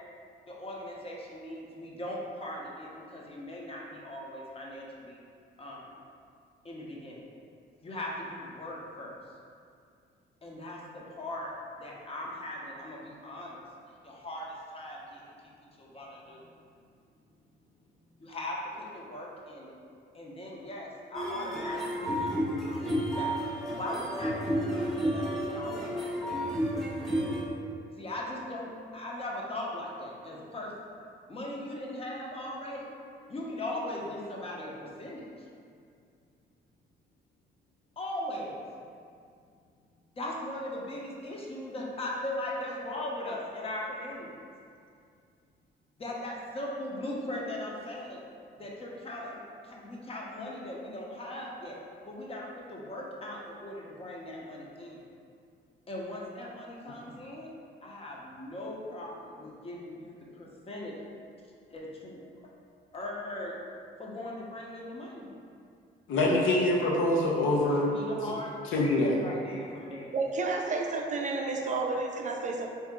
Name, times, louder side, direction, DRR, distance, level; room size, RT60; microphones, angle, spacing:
voice 1, 0.5-5.2 5.6-5.9 6.6-7.2 7.8-9.2 10.4-11.5 11.8-13.6 14.0-15.2 15.8-16.4 18.2-19.7 20.1-23.3 23.7-26.1 28.0-30.7 31.3-32.9 33.3-35.2 38.0-38.5 40.2-44.4 46.0-48.2 48.6-51.8 52.0-55.0 55.9-57.5 57.8-61.0 61.7-62.2 62.9-63.6 64.0-65.3 67.5-70.1, left 1 dB, 30° left, -3 dB, 0.8 m, -39 dB
sound 1, 21.1-27.5, equal, ahead, 0.6 m, -31 dB
voice 2, 66.1-67.9 68.6-69.2, left 1 dB, 80° left, -2 dB, 0.7 m, -25 dB
voice 3, 70.1-72.7, right 3 dB, 40° right, 2 dB, 0.4 m, -31 dB
3.6 x 2.8 x 3.5 m, 2.3 s
cardioid pair, 90°, 20 cm